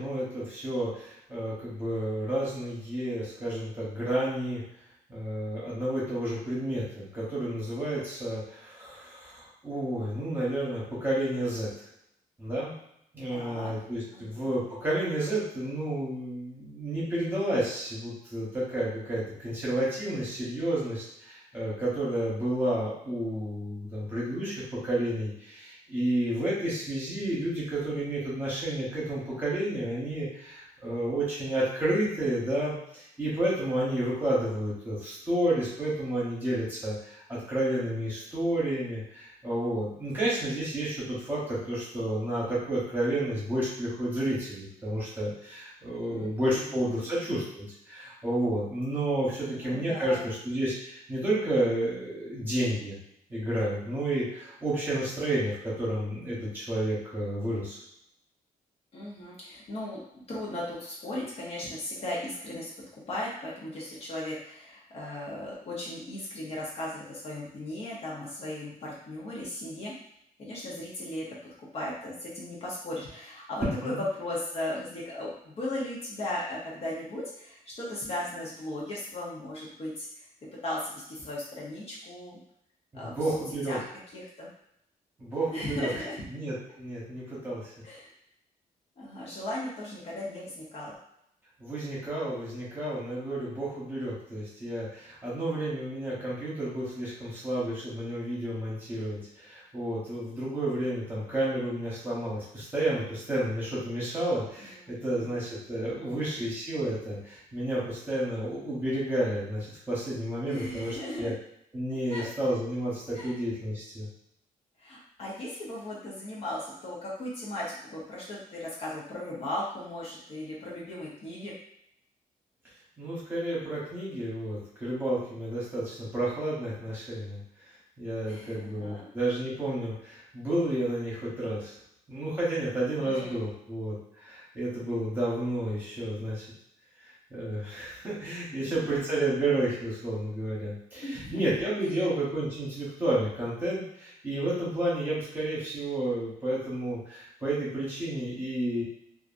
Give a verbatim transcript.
Но это все э, как бы разные, скажем так, грани э, одного и того же предмета, который называется, ой, ну, наверное, поколение Z, да? А, то есть в поколении Z, ну, не передалась вот такая какая-то консервативность, серьезность, э, которая была у там, предыдущих поколений. И в этой связи люди, которые имеют отношение к этому поколению, они э, очень открытые, да, и поэтому они выкладывают в сторис, поэтому они делятся откровенными историями. Вот. Ну, конечно, здесь есть еще тот фактор, то, что на такую откровенность больше приходит зрителей, потому что э, больше поводов сочувствовать. Вот. Но все-таки мне Да. кажется, что здесь не только э, деньги играют, но и общее настроение, в котором этот человек э, вырос. Мгм. Ну, трудно тут спорить, конечно, всегда искренность подкупает, поэтому если человек э, очень искренне рассказывает о своем дне, там, о своем партнере, семье, конечно, зрители это подкупает, э, с этим не поспоришь. А вот такой Мгм. вопрос э, возник. Э, Было ли у тебя э, когда-нибудь что-то связанное с блогерством? Может быть, ты пытался вести свою страничку э, в Бог уберег. соцсетях каких-то? Бог уберег. Нет, нет, не пытался. Ага, желание тоже никогда не возникало. Возникало, возникало, но я говорю, Бог уберег. То есть я одно время у меня компьютер был слишком слабый, чтобы на нем видео монтировать. Вот. В другое время там камера у меня сломалась. Постоянно, постоянно мне что-то мешало. Это значит, э, высшие силы это меня постоянно у- уберегали, значит, в последний момент для того, чтобы я не стал заниматься такой деятельностью. А если бы вот ты занимался, то какую тематику бы, про что ты рассказывал? Про рыбалку, может, или про любимые книги? Ну, скорее про книги, вот. К рыбалке у меня достаточно прохладное отношение. Я как бы А, даже не помню, был ли я на них хоть раз. Ну, хотя нет, один раз м, был, вот. И это было давно еще, значит, э, еще при царе Горохе, условно говоря. Нет, я бы делал какой-нибудь интеллектуальный контент, и в этом плане я бы, скорее всего, поэтому, по этой причине и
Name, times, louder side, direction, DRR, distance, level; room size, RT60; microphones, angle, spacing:
voice 1, 0.0-4.6 5.1-11.7 12.4-12.7 13.1-53.0 53.3-57.8 73.6-74.0 82.9-83.8 85.2-85.9 86.3-87.7 91.6-111.3 111.7-114.1 123.0-127.4 128.0-131.7 132.1-136.4 137.3-148.8, right 1 dB, 15° right, -8 dB, 1.1 m, -31 dB
voice 2, 13.3-13.7 14.1-14.5 46.0-47.1 49.3-50.3 58.9-60.0 60.3-69.9 70.4-71.3 71.7-80.2 80.6-82.4 82.9-83.1 83.7-83.8 84.1-84.5 85.5-86.3 87.8-88.1 89.0-90.9 104.6-105.4 106.0-106.4 110.5-111.3 112.1-112.2 113.1-113.4 114.8-121.5 128.3-129.1 133.0-133.4 138.5-138.9 141.0-141.5 141.8-142.1, left 1 dB, 40° left, -6 dB, 0.8 m, -37 dB
2.9 x 2.4 x 2.5 m, 0.76 s
cardioid pair, 150°, 15 cm